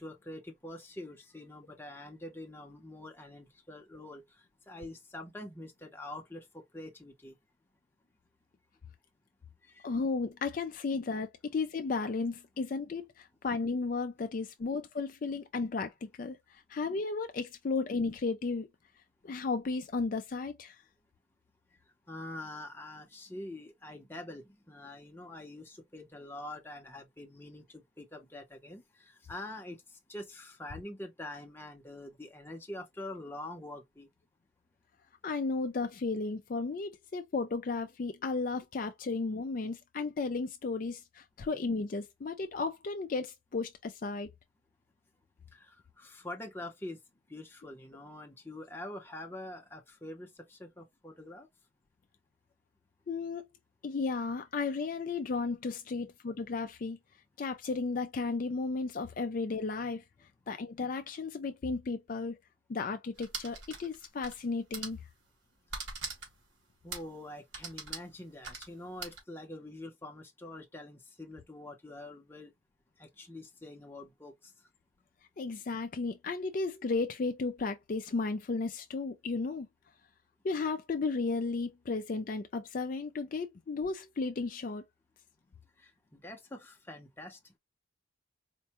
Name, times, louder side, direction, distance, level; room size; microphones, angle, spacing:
voice 1, 0.0-7.4 9.6-9.9 22.1-34.1 45.5-47.0 47.3-51.5 66.8-72.5 73.0-74.5 85.8-87.6, left 1 dB, 10° left, 0.7 m, -45 dB
voice 2, 9.8-18.7 19.2-20.8 35.2-44.3 53.1-53.5 53.8-57.0 57.4-62.4 62.7-65.0 75.4-79.7 80.4-84.8, left 4 dB, 40° left, 0.3 m, -34 dB
sound 1, 63.2-64.4 64.7-65.0 65.7-66.4 66.9-67.2 67.5-69.2, right 4 dB, 65° right, 1.5 m, -42 dB
4.4 x 2.2 x 2.9 m
head